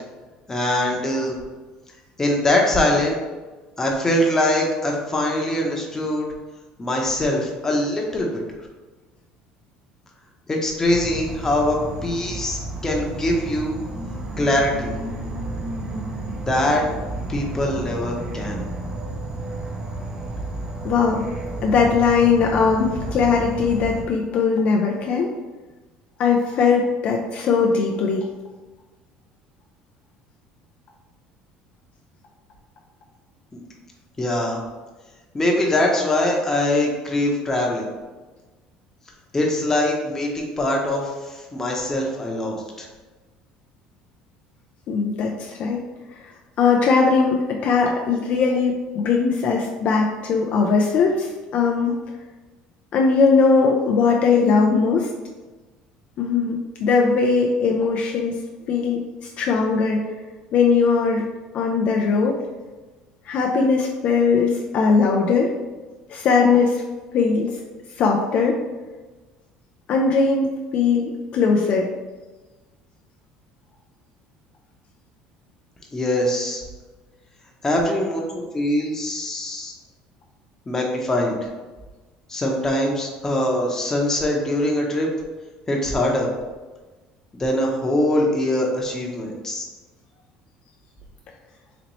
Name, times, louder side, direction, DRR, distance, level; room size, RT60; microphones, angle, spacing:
voice 1, 0.5-1.4 2.2-3.2 3.8-6.3 6.8-8.4 10.5-13.7 14.4-14.9 16.3-16.9 17.3-18.6 33.5-33.6 34.2-34.6 35.3-37.8 39.3-42.9 75.9-76.6 77.6-79.7 80.7-81.4 82.3-85.1 85.7-86.3 87.3-89.6, left 1 dB, 15° left, -1 dB, 0.8 m, -22 dB
Insect / Frog, 10.9-24.0, right 2 dB, 25° right, 0.6 m, -32 dB
voice 2, 20.8-21.3 21.6-25.3 26.2-28.3 44.9-45.8 46.2-46.3 46.6-51.9 52.9-55.1 56.2-58.4 58.7-60.1 60.5-62.4 63.2-65.5 66.1-66.8 67.1-67.6 68.0-68.6 69.9-71.9, left 5 dB, 55° left, 0 dB, 0.4 m, -20 dB
4.0 x 2.9 x 3.0 m, 1.2 s
cardioid pair, 115°, 3 cm